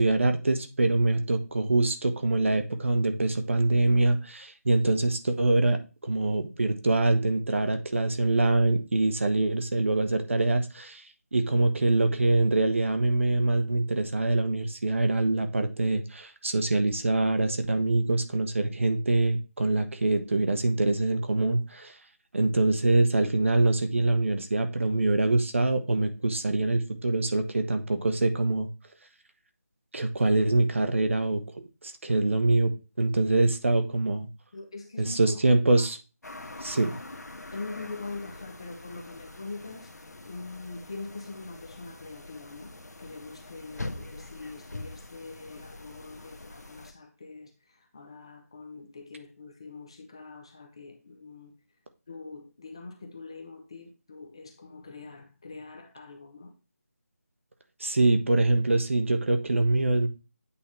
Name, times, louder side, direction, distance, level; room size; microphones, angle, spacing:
voice 1, 0.0-11.0 11.3-22.0 22.3-28.7 29.9-32.7 33.0-34.3 35.0-36.0 36.6-37.0 57.8-60.1, right 2 dB, 50° right, 1.0 m, -24 dB
voice 2, 34.5-35.4 35.7-35.9 37.5-39.9 40.2-42.7 43.0-51.5 52.1-56.5, left 3 dB, 20° left, 0.7 m, -43 dB
sound 1, 36.2-46.9, left 2 dB, 90° left, 1.2 m, -44 dB
8.5 x 3.5 x 4.4 m
figure-of-eight pair, 175°, 9 cm